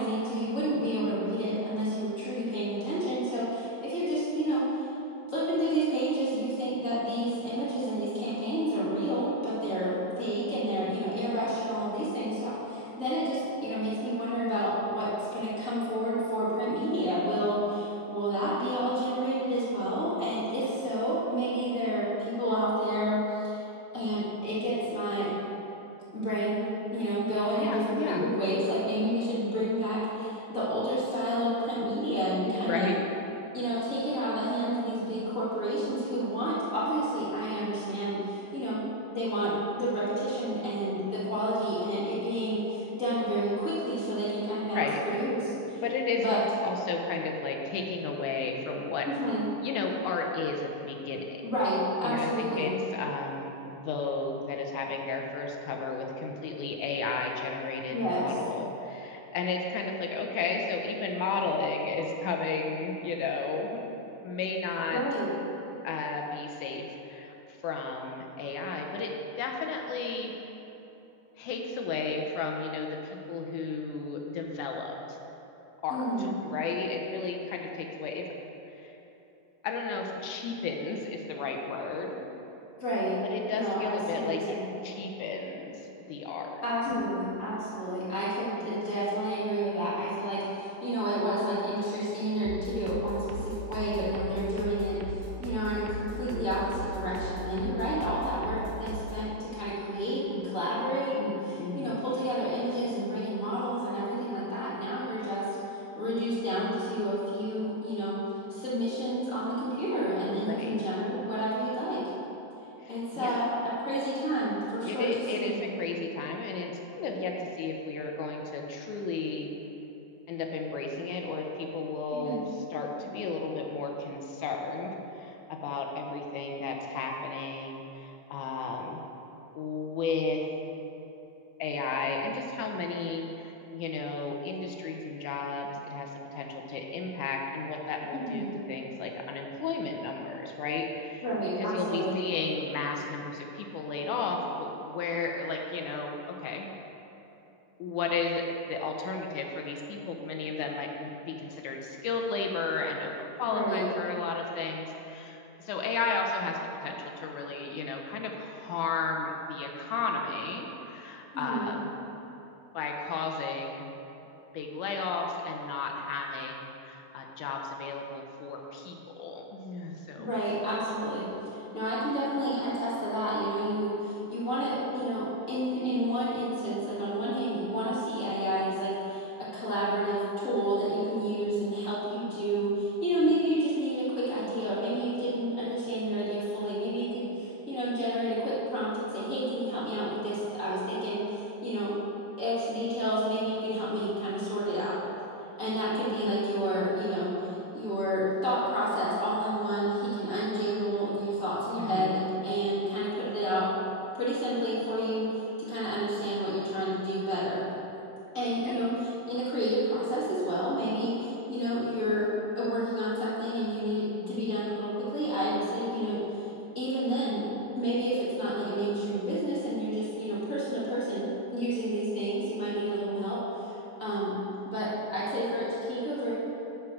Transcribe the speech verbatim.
it, so you wouldn't be able to read it unless you were truly paying attention. So if you're just, you know, flipping through these pages and you think that these images and these campaigns are real, but they're fake and they're, you know, irrational and these things, so then it just, you know, makes me wonder about what's going to come forward for print media. Will will that be all generated as well? And if so, maybe there are people out there, and it gets my brain, you know, going in different w- Yeah. ways. Like maybe we should bring back the older style of print media and kind of, Right. you know, take it out of the hands of these big corporations who want, obviously, I understand, you know, they want the repetition and the quality and it being done very quickly so they can kind of mass Right. produce. But it is al But, also kind of, like, taking away from what, mhm, you know, art is at the beginning. right, You know, I think absolutely. it's, um, Vogue that is having their first cover with completely A I generated Yes. model, and it's kind of like, okay, so even modeling is coming, you know, may not, Right. uh, be safe from A I, but it definitely takes away from, you know, the people who developed art, Mhm. right? It really kind of takes away, it's, I don't know if cheapens is the right word, Right. but it does No, feel I a see bit what you're like it saying. cheapens the art. Absolutely, absolutely. I could d- definitely agree with that. I feel like, you know, it was like industry standard to do it one specific way, but now they're doing it, you know, in a completely opposite direction. And you're right, all that work that they spent to kind of create and collaborate and, you know, Mhm. pull together images and bring in models and everything like that. Now you're just reduced down to a few, you know, submissions on the computer, and then you can Right. generate whatever you'd like. It's Yeah, a, a crazy time for it sure i to it is see. a crazy time, and it's kind of yet to see if we are going to truly end up embracing it or if people will Mhm. start to be a little bit more concerned about everything that's happening, um, with A I and just how many, you know, industries and jobs it has the potential to impact and what that will do Mhm. to things like unemployment numbers, right? Right, Because you'll be absolutely. seeing mass numbers of people laid off, but where, like, you know, okay, what is the alternative for these people? Many of them might n- be considered skilled labor and overqualified Right. for a lot of things. So A I also has the potential to really, you know, kind of harm the economy, Mhm. um, by causing big layoffs and not having, uh, jobs available for people. Yeah, so Right, absolutely. No, I can definitely attest to that. You know, you you want to, you know, in in one instance, like on one hand, you want to see A I as like a collaborative tool that you can use and help you do, you know, maybe you just needed a quick idea or maybe you didn't understand your idea fully. Maybe you could, you know, generate a quick prompt and say, "Hey, can you help me out with this? I was thinking, you know, X details, maybe you can help me kind of sort it out." And that can be like your, you know, your thought process all in one. He can unjiggle your thoughts in your mhm, head and kind of put it out pretty simply for you to kind of understand what you're trying to do better. And, you yeah, know, in the creative process as well, maybe, you know, you're uh, working on something and you need it to be done a little quickly. I'd say, you know, even then, maybe if it's not like a mainstream business and you're just, you know, person to person using these things, you might need a little help. Um, but I'd say for it to take over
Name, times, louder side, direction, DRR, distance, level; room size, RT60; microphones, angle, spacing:
voice 1, 0.0-4.9 5.3-23.6 23.9-25.3 26.1-26.6 26.9-32.9 33.5-38.8 39.1-45.8 46.1-46.4 49.0-49.4 51.4-52.7 57.9-58.3 64.9-65.3 75.9-76.3 82.8-83.2 83.5-84.6 86.6-108.2 108.5-112.0 112.9-113.5 113.8-115.6 122.1-122.4 138.1-138.5 141.2-142.2 153.4-153.8 161.3-161.7 170.2-192.0 192.4-194.9 195.6-203.7 204.1-207.7 208.3-216.5 216.7-223.7 224.0-226.3, equal, 30° left, -10 dB, 1.7 m, -30 dB
voice 2, 27.5-28.3 32.4-33.0 44.7-45.2 45.8-49.1 49.6-51.4 52.0-63.8 64.2-65.0 65.8-67.3 67.6-70.3 71.4-75.2 75.8-78.3 78.7-78.9 79.6-82.2 83.2-84.4 84.8-85.8 86.1-87.0 101.6-102.0 110.3-110.8 112.8-113.4 114.8-116.7 117.0-119.5 120.3-129.0 129.5-130.4 131.6-141.2 141.6-146.7 147.8-161.9 162.7-163.9 164.5-170.3 201.7-202.2 208.6-208.9, left 4 dB, 75° left, 2 dB, 2.1 m, -33 dB
sound 1, 92.4-99.3, equal, 75° right, 2.1 m, -37 dB
9.5 x 4.8 x 6.0 m, 3.0 s
omnidirectional pair, 4.0 m